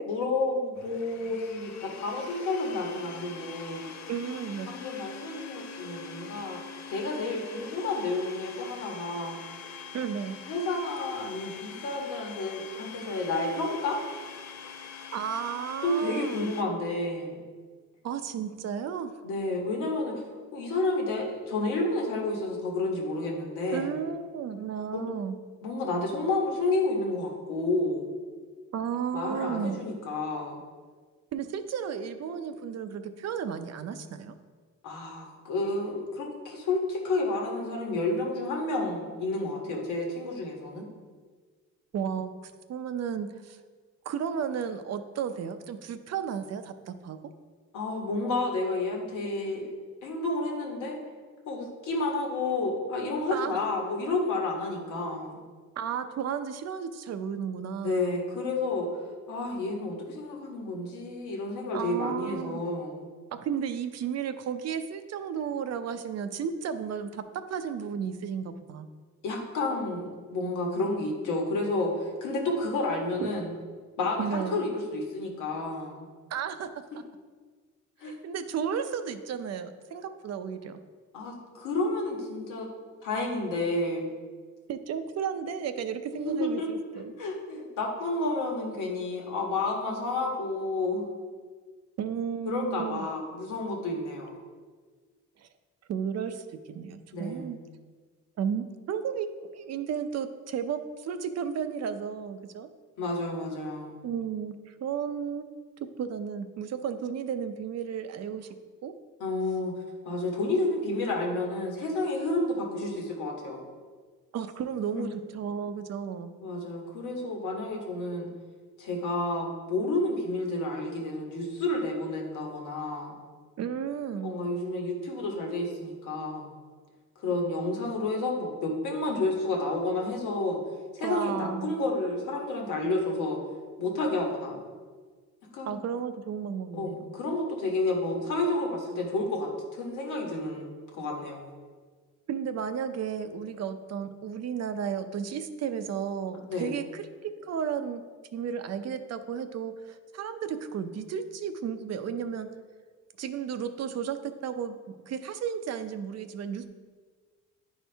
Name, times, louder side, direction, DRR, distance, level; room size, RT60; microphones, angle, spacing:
voice 1, 0.1-3.9 4.7-6.6 6.9-9.4 10.5-14.0 15.8-17.4 19.2-20.2 20.5-23.9 24.9-25.1 25.6-28.1 29.1-30.6 34.8-40.8 47.7-49.7 50.0-51.0 51.5-55.4 57.8-58.9 59.3-63.1 69.2-73.5 74.0-76.1 78.0-78.2 81.1-82.7 83.0-84.1 86.2-86.7 87.2-91.0 92.5-94.3 97.1-97.5 103.0-104.0 109.2-109.7 110.0-113.6 114.9-115.0 116.4-118.3 118.8-123.1 124.2-126.5 127.2-130.6 130.9-133.4 133.8-134.6 135.5-135.8 136.7-141.4 146.5-146.8, left 2 dB, 85° left, 0 dB, 1.5 m, -30 dB
Domestic sounds home sounds, 0.7-16.6, left 6 dB, 65° left, 0.7 m, -44 dB
voice 2, 4.1-4.7 9.9-10.4 15.1-16.5 18.0-19.1 23.7-25.4 28.7-29.8 31.3-34.3 41.9-42.3 42.7-43.6 44.0-47.2 53.3-53.6 55.8-58.2 61.7-62.6 63.3-68.9 74.2-74.6 76.3-76.7 77.0-77.1 78.0-80.8 84.7-87.1 92.0-93.0 95.9-97.6 98.4-102.7 104.0-105.5 106.0-108.5 108.8-108.9 114.3-116.3 123.6-124.3 131.0-131.7 135.7-137.1 142.3-148.0 148.3-152.5 153.2-156.7, right 7 dB, 60° right, 10 dB, 0.6 m, -33 dB
10.0 x 4.5 x 3.4 m, 1.5 s
cardioid pair, 90°, 30 cm